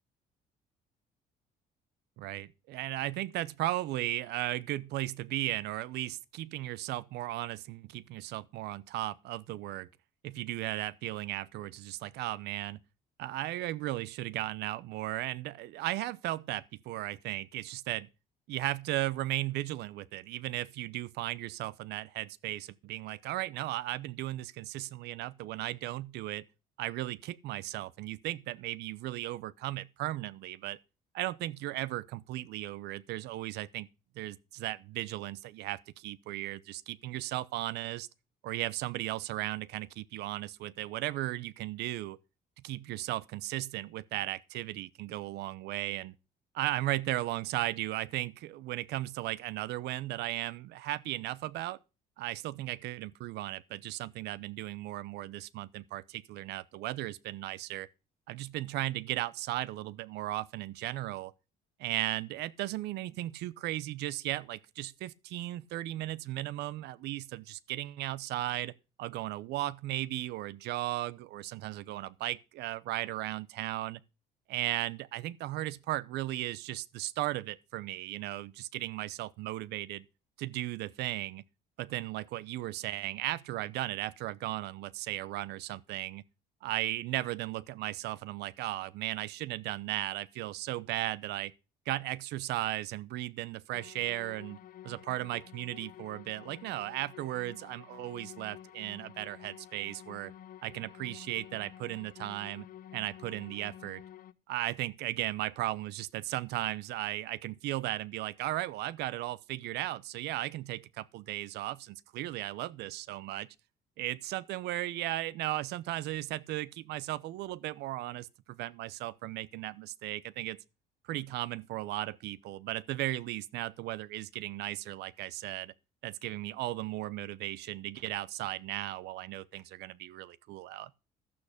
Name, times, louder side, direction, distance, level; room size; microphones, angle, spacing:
voice 1, 2.2-9.9 10.2-12.8 13.2-18.1 18.5-26.4 26.8-30.8 31.1-33.9 34.2-38.1 38.4-42.2 42.6-46.1 46.5-51.8 52.2-57.9 58.3-61.3 61.8-68.7 69.0-74.0 74.5-80.0 80.4-81.4 81.8-86.2 86.6-91.5 91.9-94.6 94.8-100.3 100.6-102.6 102.9-104.0 104.5-113.5 114.0-120.6 121.1-125.7 126.0-130.9, right 16 dB, 80° right, 0.8 m, -36 dB
sound 1, 93.7-104.3, left 11 dB, 60° left, 0.9 m, -51 dB
12.5 x 8.6 x 5.1 m
cardioid pair, 110°, 17 cm